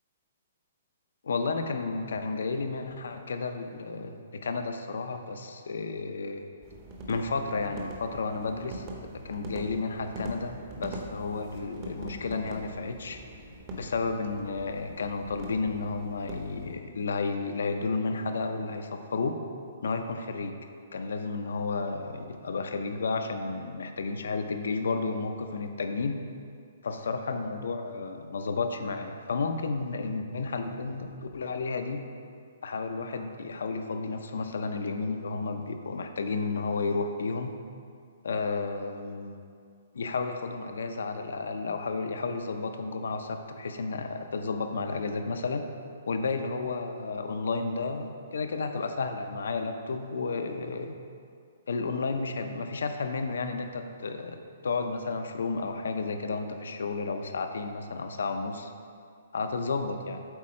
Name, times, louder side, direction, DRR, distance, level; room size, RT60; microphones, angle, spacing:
voice 1, 1.2-6.4 7.1-8.9 9.1-13.2 13.7-19.4 19.8-20.5 20.9-26.1 26.8-32.0 32.6-37.5 38.2-39.4 39.9-45.7 46.1-51.0 51.7-54.4 54.6-58.7 59.3-60.2, left 4 dB, 85° left, 7 dB, 0.6 m, -32 dB
sound 1, 6.6-16.8, right 1 dB, 25° right, 0.7 m, -42 dB
7.9 x 3.7 x 4.4 m, 2.3 s
hypercardioid pair, 170°, 0 cm